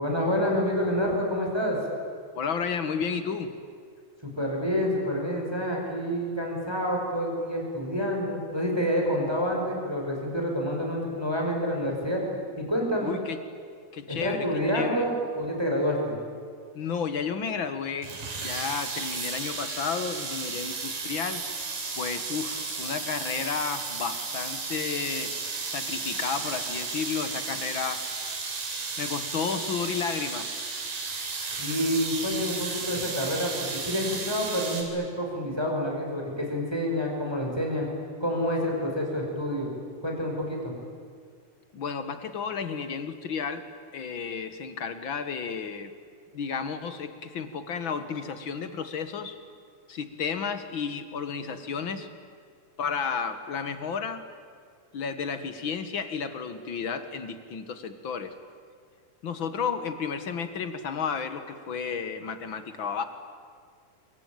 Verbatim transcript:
Buenas, buenas, mi amigo Leonardo, ¿cómo estás? Hola Brian, muy bien, ¿y tú? Súper bien, súper bien, ¿sabes? Aquí cansado, todo el día estudiando. No sé si te había contado antes, pero recién estoy retomando nu- nuevamente la universidad. Y cuéntame, Uy, qué, qué ¿estás chévere, qué chévere. estudiando o ya te graduaste? No, ya yo me gradué, ya terminé el año pasado, ingeniería industrial, pues uf, una carrera bastante sacrificada, por así decirlo. Esa carrera me costó sudor y lágrimas. Y cuéntame un poquito de esa carrera, porque sí la he escuchado, pero nunca he profundizado con alguien sobre qué se enseña, cómo lo enseñan, cómo es el proceso de estudio. Cuéntame un poquito. Bueno, más que todo la ingeniería industrial eh, se encarga de, digamos, es que se enfoca en la optimización de procesos, sistemas y organizaciones para la mejora la- de la eficiencia y la productividad en distintos sectores. Nosotros en primer semestre empezamos a ver lo que fue matemática ba-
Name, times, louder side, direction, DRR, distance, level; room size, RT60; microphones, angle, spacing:
voice 1, 0.0-1.8 4.2-12.2 12.6-13.1 14.1-16.2 31.6-37.9 38.2-39.7 40.0-40.7, equal, 5° right, 0 dB, 5.3 m, -28 dB
voice 2, 2.3-3.5 13.0-13.4 13.9-15.1 16.7-21.5 22.0-25.3 25.7-28.5 29.0-30.7 41.7-45.9 46.3-49.4 49.9-52.1 52.8-54.3 54.9-58.3 59.2-63.0, left 6 dB, 55° left, 10 dB, 1.5 m, -32 dB
sound 1, 18.0-34.8, right 4 dB, 85° right, 5.4 m, -34 dB
27.5 x 23.0 x 9.1 m, 2.1 s
omnidirectional pair, 3.8 m